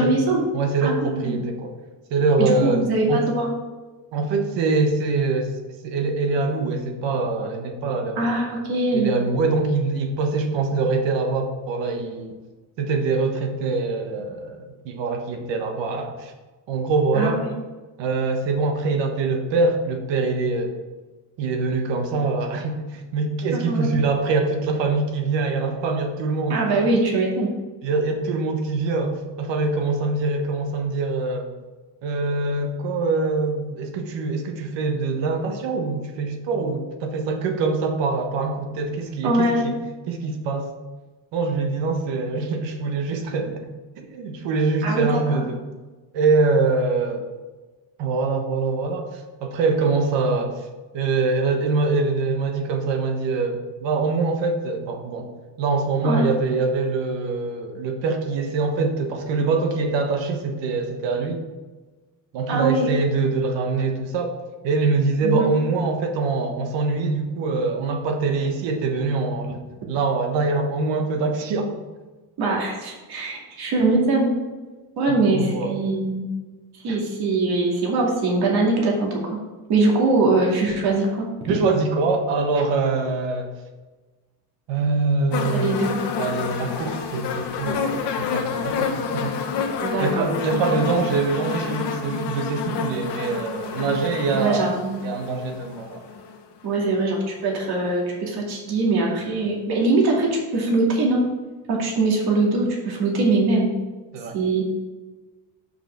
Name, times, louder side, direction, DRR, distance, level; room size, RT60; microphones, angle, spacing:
voice 1, 0.0-0.5 0.8-1.4 2.4-3.5 8.2-9.1 17.1-17.5 23.5-23.9 26.5-27.5 39.2-39.6 44.8-45.4 56.0-56.3 62.5-62.9 65.2-65.5 72.4-74.3 75.0-76.3 76.7-79.4 79.7-81.3 85.5-86.0 89.8-90.4 94.3-95.0 96.6-101.2 101.7-103.7 104.3-104.6, right 2 dB, 60° right, -2 dB, 2.4 m, -22 dB
voice 2, 0.5-1.7 2.1-2.8 3.1-3.2 4.1-5.5 5.8-8.2 8.9-12.4 12.8-16.3 16.7-17.4 18.0-20.8 21.4-26.6 27.8-31.5 32.0-39.7 40.1-40.7 41.3-45.6 46.1-47.2 48.0-50.6 50.9-55.3 55.6-61.4 62.3-64.4 64.6-69.6 69.9-71.8 75.3-75.8 76.9-77.0 81.5-83.5 84.7-85.7 86.2-89.3 90.0-96.0 99.2-99.5 104.1-104.4, right 3 dB, 80° right, 5 dB, 1.4 m, -24 dB
sound 1, 85.3-96.4 97.3-97.4, left 6 dB, 65° left, 1.1 m, -29 dB
6.0 x 5.6 x 5.7 m, 1.2 s
cardioid pair, 120°, 43 cm